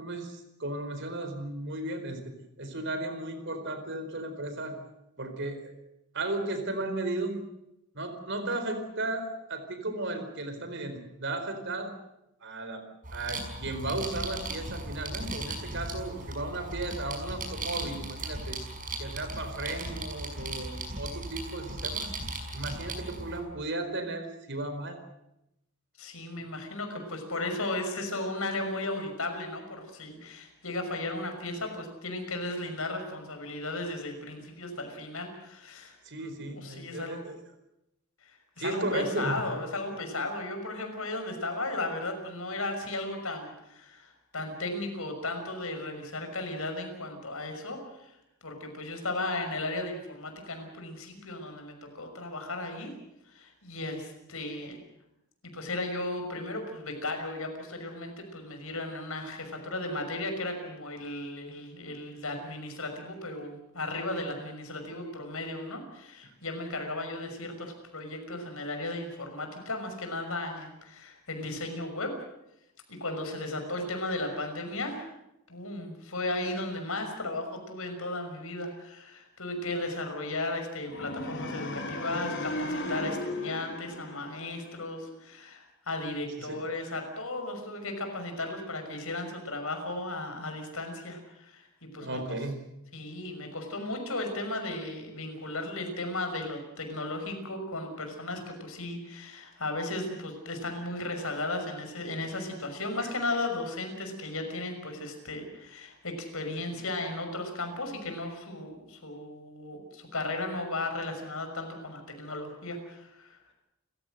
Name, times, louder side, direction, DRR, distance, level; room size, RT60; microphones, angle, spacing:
voice 1, 0.0-4.8 5.2-5.7 6.1-7.4 7.9-11.9 12.4-12.8 13.1-18.6 19.0-22.1 22.5-25.0 36.0-37.4 38.6-39.4 86.4-86.6 92.0-92.6 103.0-103.1, right 2 dB, 55° right, 8 dB, 4.3 m, -35 dB
sound 1, 13.0-23.4, right 2 dB, 40° right, 5.8 m, -37 dB
voice 2, 26.0-37.2 38.2-52.9 53.3-54.8 55.5-72.1 72.9-75.1 75.5-92.3 92.9-113.4, left 2 dB, 70° left, 5 dB, 6.0 m, -35 dB
sound 2, 80.9-85.0, left 2 dB, 55° left, 4.2 m, -36 dB
30.0 x 15.5 x 7.8 m, 0.86 s
head